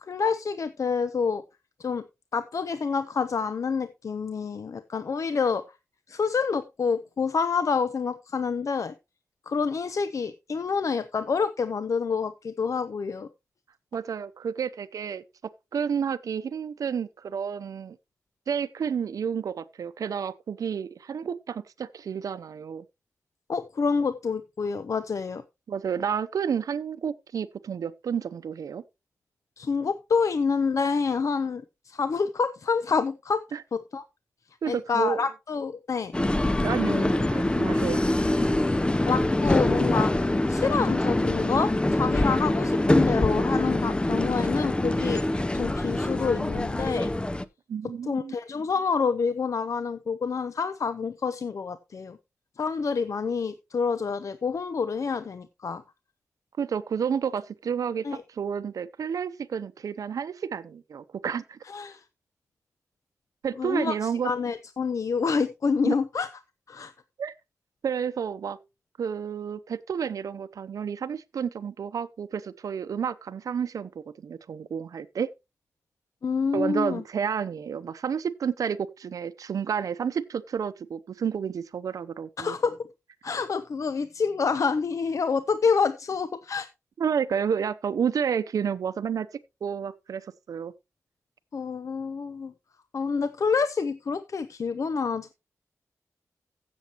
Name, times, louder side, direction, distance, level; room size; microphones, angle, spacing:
voice 1, 0.1-1.4 1.8-2.0 2.3-5.6 6.1-8.9 9.5-13.3 23.5-25.4 29.6-33.4 33.7-34.0 34.7-36.1 39.1-45.2 45.5-47.1 48.0-52.2 52.6-55.8 58.0-58.2 61.7-62.0 63.6-66.3 66.7-66.9 76.2-77.0 82.4-82.7 83.2-86.7 91.5-92.5 92.9-95.3, left 5 dB, 65° left, 0.8 m, -27 dB
voice 2, 13.9-15.2 15.7-18.0 18.5-22.8 25.7-28.8 33.5-33.6 34.6-35.2 36.6-38.0 47.7-48.3 56.6-61.6 63.4-64.3 65.8-65.9 67.2-67.3 67.8-68.6 69.0-73.9 74.2-75.3 76.5-82.6 87.0-89.3 89.6-90.7, right 7 dB, 85° right, 0.6 m, -30 dB
sound 1, 36.1-47.4, left 1 dB, 15° left, 0.7 m, -24 dB
15.5 x 7.1 x 2.9 m
cardioid pair, 65°, 6 cm